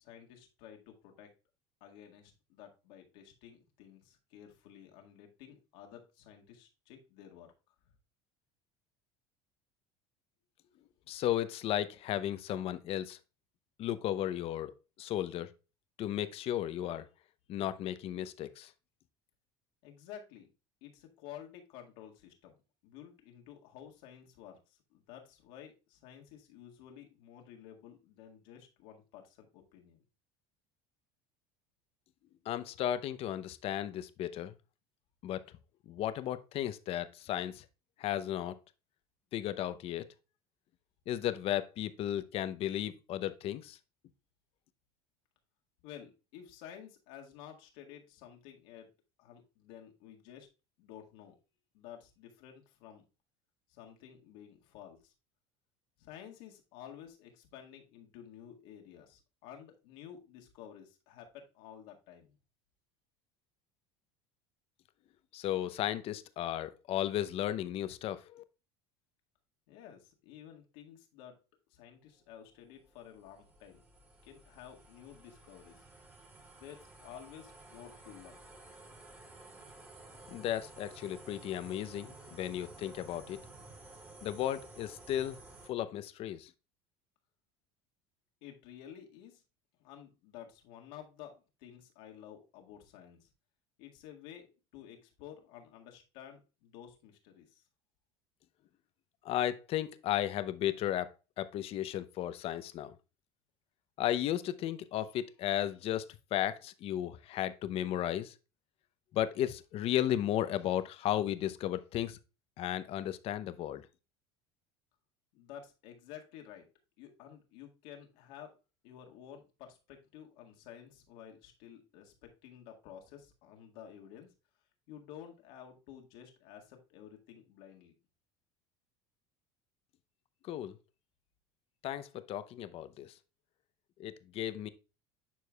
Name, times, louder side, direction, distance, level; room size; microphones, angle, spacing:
voice 1, 0.0-1.3 1.8-7.5 19.8-20.5 20.8-22.6 22.8-24.6 24.9-30.0 45.8-48.9 49.2-50.5 50.8-51.3 51.7-53.0 53.7-55.1 56.0-62.4 69.7-71.4 71.7-73.8 74.2-75.9 76.5-78.4 88.4-89.4 89.8-93.3 93.8-97.6 115.3-116.7 117.0-118.5 118.8-124.3 124.9-127.9, left 9 dB, 75° left, 1.8 m, -52 dB
voice 2, 11.1-13.2 13.8-15.5 16.0-17.1 17.5-18.7 32.5-34.5 35.2-35.4 35.9-37.6 38.0-38.5 39.3-40.1 41.1-43.8 65.3-68.4 80.3-83.4 84.2-85.4 85.7-86.5 99.2-101.1 101.4-102.9 104.0-106.0 106.3-108.3 109.1-112.2 112.6-113.9 130.4-130.8 131.8-133.1 134.0-134.7, left 12 dB, 50° left, 0.7 m, -34 dB
sound 1, 72.2-85.7, right 2 dB, 15° right, 2.1 m, -54 dB
11.0 x 4.7 x 2.3 m
supercardioid pair, 110°, 13 cm